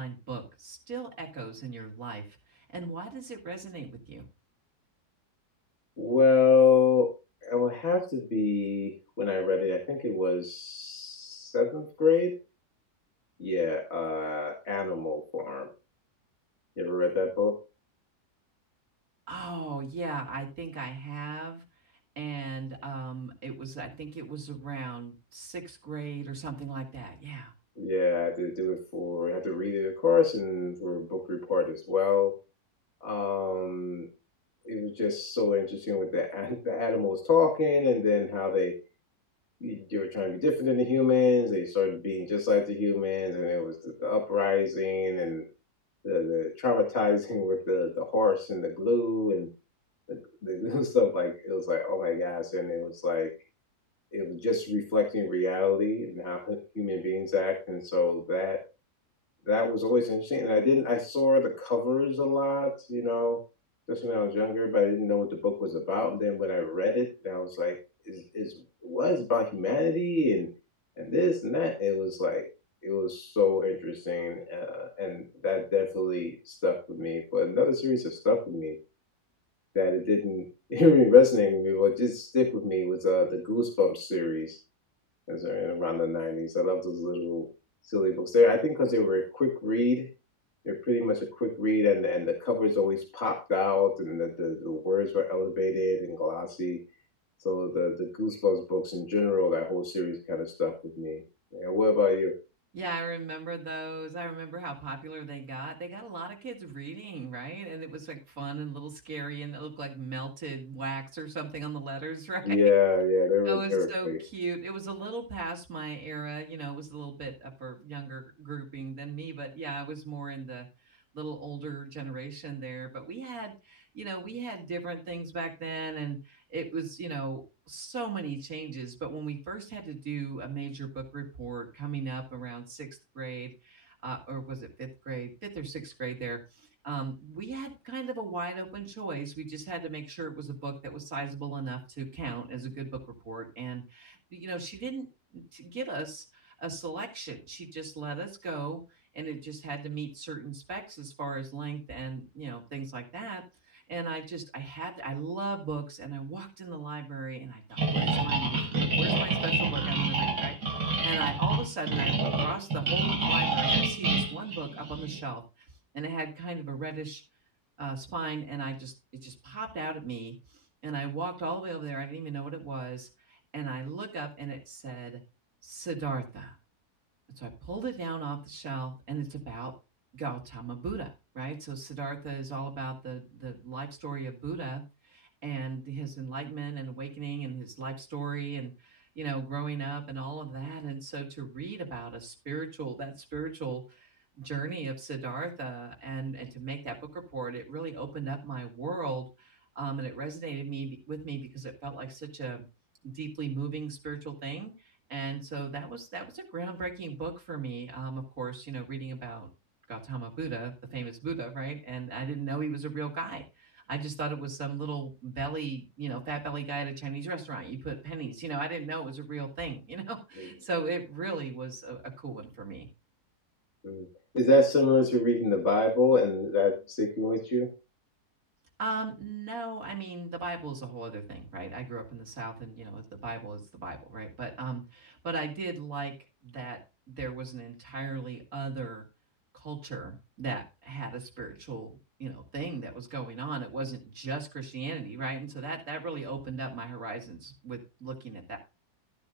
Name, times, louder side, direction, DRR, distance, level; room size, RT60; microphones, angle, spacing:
voice 1, 0.0-4.3 19.3-21.6 22.2-27.5 102.7-112.7 113.4-132.9 133.1-143.0 143.2-145.1 145.3-167.2 167.8-168.9 169.2-175.2 175.6-176.6 177.4-179.7 180.1-202.6 203.0-209.5 209.9-222.9 228.8-236.1 236.4-236.8 237.1-239.0 239.5-241.9 242.2-248.6, right 4 dB, 60° right, 0 dB, 2.6 m, -37 dB
voice 2, 6.0-7.1 7.4-12.3 13.4-15.7 16.8-17.5 27.8-32.3 33.0-34.1 34.6-38.8 39.6-45.4 46.0-49.5 50.1-53.3 54.1-58.6 59.5-63.4 63.9-67.7 68.1-68.5 68.8-70.5 71.0-72.5 72.8-78.8 79.8-84.6 85.3-87.4 87.8-90.1 90.6-96.8 97.4-101.2 101.5-102.3 112.5-114.2 220.4-220.5 223.8-224.1 224.3-227.7, left 3 dB, 45° left, -2 dB, 2.1 m, -26 dB
sound 1, 157.8-165.2, right 3 dB, 75° right, 2.6 m, -28 dB
12.5 x 12.0 x 2.6 m, 0.28 s
omnidirectional pair, 1.7 m